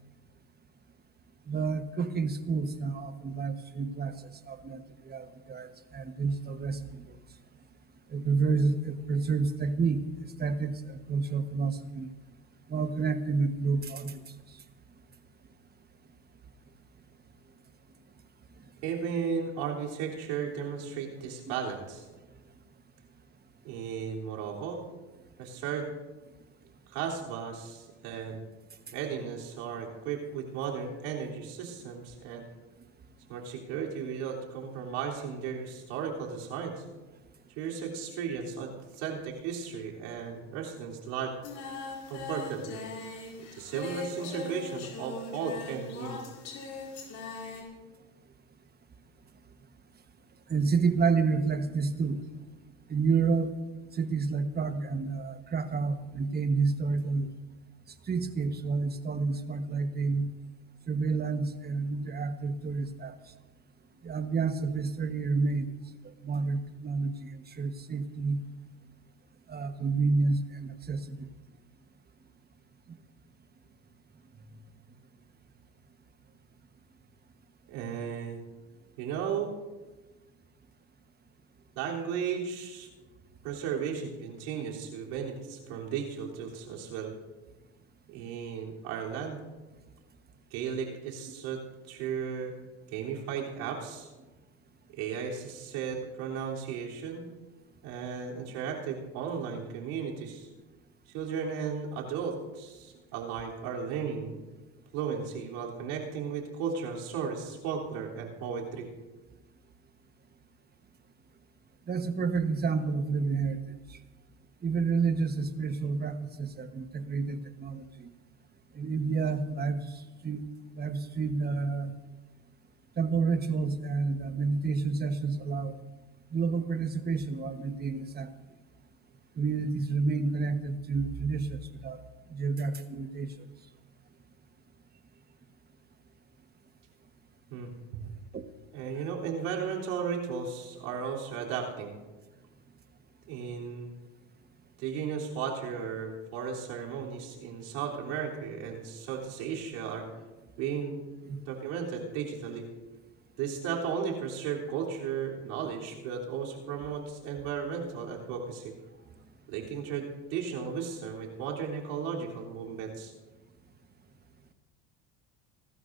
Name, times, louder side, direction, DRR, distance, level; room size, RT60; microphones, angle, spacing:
voice 1, 1.5-4.1 4.5-5.7 5.9-6.8 8.1-10.1 10.4-12.1 12.7-14.2 50.5-52.2 52.9-53.5 53.9-57.3 58.1-60.3 60.9-63.1 64.0-65.7 66.2-67.3 67.6-68.4 69.5-71.3 85.7-85.8 111.9-114.0 114.6-118.1 118.7-119.9 120.2-120.4 120.8-121.9 123.0-125.8 126.3-128.3 129.4-132.0 132.3-133.3 138.3-138.4 151.2-151.4, right 4 dB, 30° right, 9 dB, 1.3 m, -29 dB
voice 2, 18.8-22.0 23.6-24.8 25.4-25.9 26.9-28.4 28.9-32.4 33.3-36.8 37.5-41.4 42.1-42.8 43.5-46.2 77.7-78.4 79.0-79.5 81.7-82.9 83.4-87.1 88.1-89.4 90.5-92.5 92.9-94.1 94.9-97.3 97.8-100.5 101.1-104.4 104.9-108.9 137.5-138.2 138.7-141.9 143.3-143.9 144.8-150.0 150.6-151.0 151.5-152.7 153.4-158.7 159.5-163.1, right 7 dB, 75° right, -2 dB, 3.5 m, -35 dB
Singing, 41.4-47.6, left 4 dB, 60° left, 4.6 m, -40 dB
28.5 x 13.0 x 2.6 m, 1.2 s
supercardioid pair, 85°, 32 cm